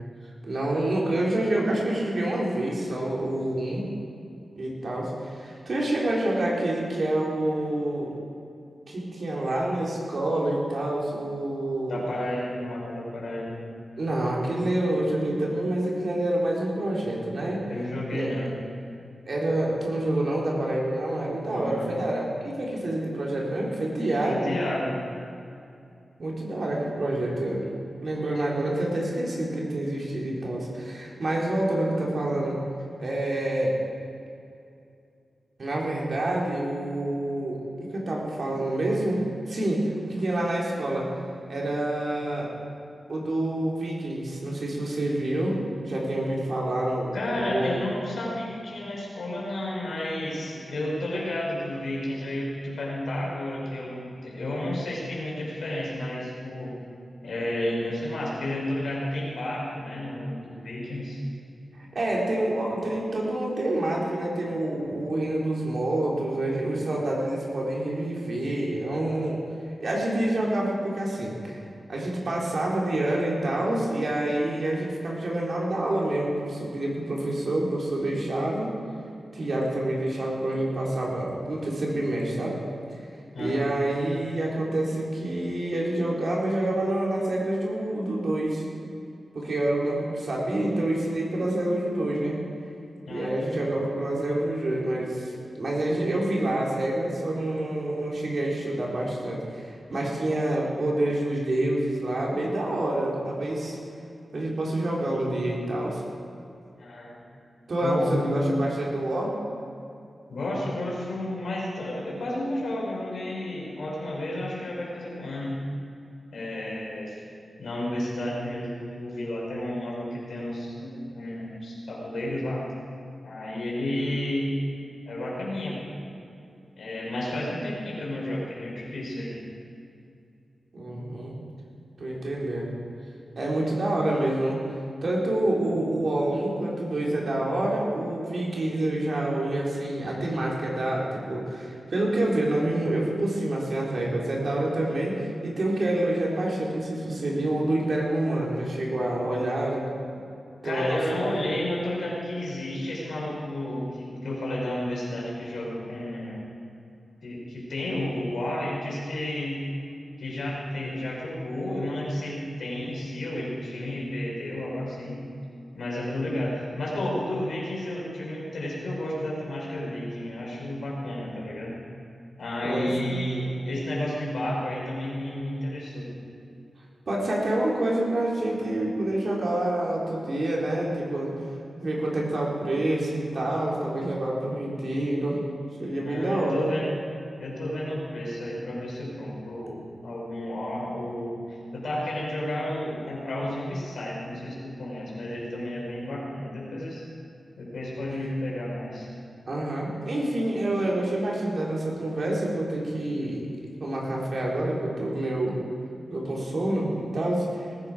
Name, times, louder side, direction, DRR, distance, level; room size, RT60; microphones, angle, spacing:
voice 1, 0.4-3.9 4.6-8.1 8.9-12.0 14.0-17.6 18.1-18.5 19.3-24.5 26.2-27.6 28.0-32.6 33.0-33.7 35.6-37.6 37.9-39.2 39.5-41.1 41.5-42.5 43.1-47.7 61.7-69.4 69.8-71.6 71.9-78.7 79.3-82.6 83.4-88.6 89.3-92.4 93.1-103.8 104.3-106.0 107.7-109.3 130.7-131.3 132.0-132.7 133.4-134.6 135.0-149.9 150.6-151.3 172.6-173.2 177.1-181.3 181.8-185.4 185.8-186.7 199.5-203.4 203.8-205.6 206.1-207.5, right 1 dB, 65° right, -3 dB, 3.7 m, -27 dB
voice 2, 11.8-13.6 17.7-18.5 21.5-21.9 24.2-25.0 47.1-56.7 57.2-61.2 79.4-79.5 83.3-83.7 93.1-93.8 106.8-107.2 107.8-108.5 110.3-115.6 116.3-117.2 117.6-122.6 123.2-124.5 125.1-126.0 126.8-129.4 150.6-156.5 157.2-159.6 160.2-165.2 165.7-171.8 172.4-176.1 186.0-186.9 187.4-197.0 197.6-199.1, left 1 dB, 80° left, -4 dB, 4.3 m, -31 dB
18.5 x 10.5 x 5.0 m, 2.5 s
cardioid pair, 45°, 0 cm